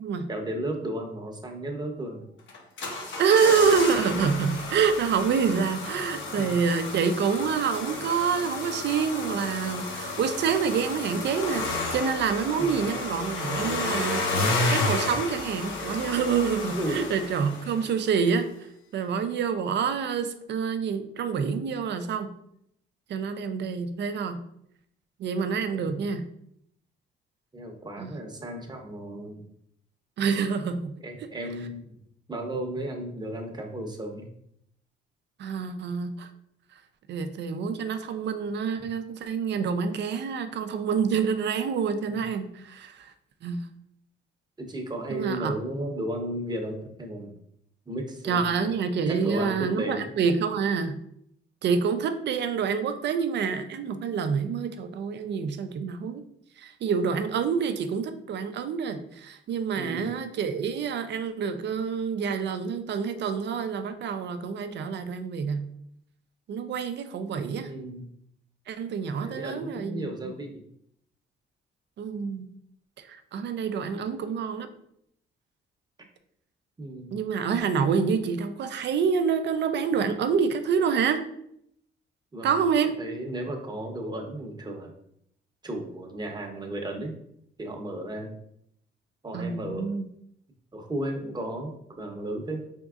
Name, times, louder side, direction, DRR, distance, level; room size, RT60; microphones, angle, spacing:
voice 1, 0.3-2.2 4.1-4.3 6.4-6.5 12.6-12.9 16.8-17.0 25.7-26.0 27.5-29.4 31.0-32.0 32.3-34.3 42.1-42.2 44.6-47.3 47.9-48.5 49.1-50.1 59.7-60.1 67.6-68.1 69.2-70.6 76.8-77.1 82.3-82.5 83.0-84.9 85.6-87.1 87.6-88.4 89.2-89.9 90.7-92.6, right 1 dB, 20° right, 2 dB, 0.8 m, -34 dB
Honda Engine Start and Rev, 2.5-18.0 18.3-18.4, left 2 dB, 70° left, 1.0 m, -31 dB
voice 2, 3.2-22.3 23.1-24.4 25.2-26.2 28.0-28.1 30.2-30.9 35.4-36.3 37.1-43.1 43.4-43.6 45.1-45.5 48.2-51.0 51.6-56.2 56.6-65.6 66.5-67.7 68.7-70.3 72.0-72.5 73.1-74.7 77.1-81.2 82.4-82.9 89.3-90.1, right 6 dB, 60° right, 9 dB, 0.5 m, -27 dB
3.9 x 3.6 x 2.4 m, 0.73 s
cardioid pair, 90°, 20 cm